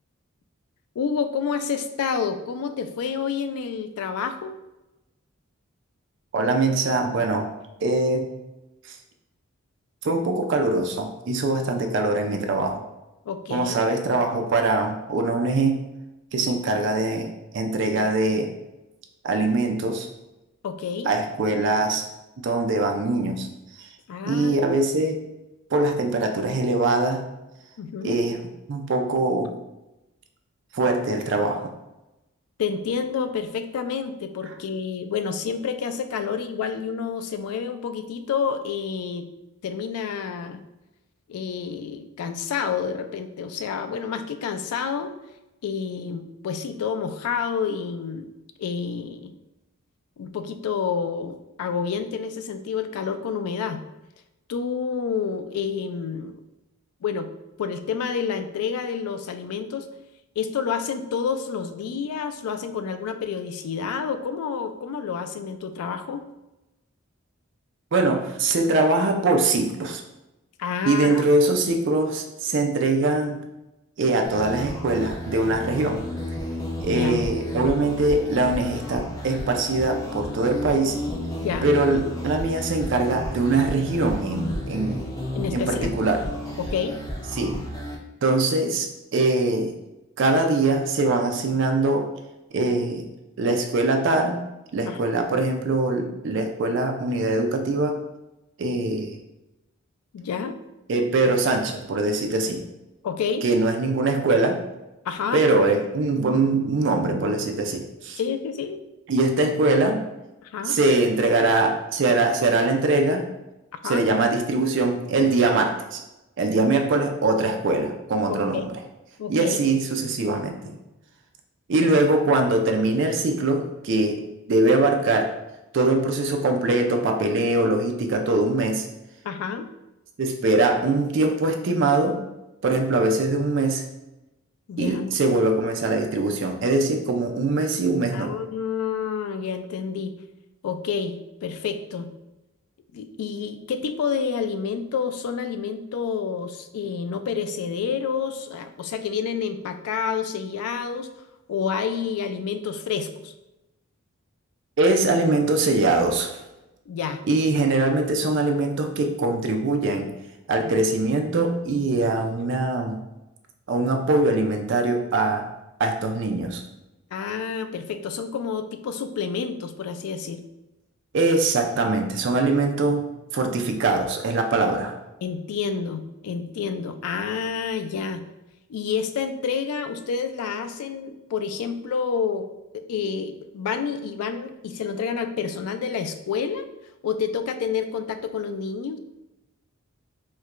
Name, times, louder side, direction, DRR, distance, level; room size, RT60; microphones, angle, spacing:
voice 1, 1.0-4.6 13.3-13.8 20.6-21.1 24.1-24.6 27.8-28.2 32.6-39.3 39.6-40.6 41.3-45.1 45.6-48.3 48.6-49.3 50.2-53.8 54.5-56.4 57.0-57.3 57.6-59.9 60.4-66.3 70.6-71.2 76.9-77.2 81.4-81.7 85.4-85.9 86.6-87.0 94.9-95.0 100.1-100.6 103.0-103.5 105.1-105.4 108.2-108.8 110.4-110.8 113.8-114.0 118.5-118.6 119.2-119.6 121.8-121.9 129.2-129.7 134.7-135.0 138.1-140.1 140.6-142.1 142.9-151.1 151.5-153.3 156.9-157.2 162.4-162.5 167.1-170.4 175.2-178.2 178.7-182.5 182.7-186.7 187.0-189.0, left 6 dB, 85° left, 9 dB, 0.3 m, -29 dB
voice 2, 6.3-7.5 7.8-8.3 8.9-9.0 10.0-12.8 13.5-15.8 16.3-18.5 19.2-20.1 21.0-22.0 22.4-23.5 23.8-23.9 24.3-25.2 25.7-27.2 28.0-28.4 28.7-29.5 30.7-31.7 67.9-70.0 70.8-73.4 74.0-76.0 76.8-81.0 81.6-85.1 85.5-86.2 87.3-87.6 88.2-89.8 90.2-92.1 92.5-93.1 93.4-94.4 94.7-98.0 98.6-99.2 100.9-102.6 103.4-104.6 105.3-108.2 109.1-110.0 110.6-113.3 113.8-116.0 116.4-118.7 119.3-120.8 121.7-124.2 124.5-125.3 125.7-128.9 130.2-132.2 132.6-133.8 134.8-138.4 154.8-156.3 157.3-160.1 160.5-163.0 163.7-165.5 165.8-166.6 171.1-175.0, right 2 dB, 55° right, 4 dB, 0.4 m, -22 dB
sound 1, 74.2-88.0, equal, 15° left, 0.4 m, -32 dB
4.4 x 2.2 x 2.4 m, 0.96 s
head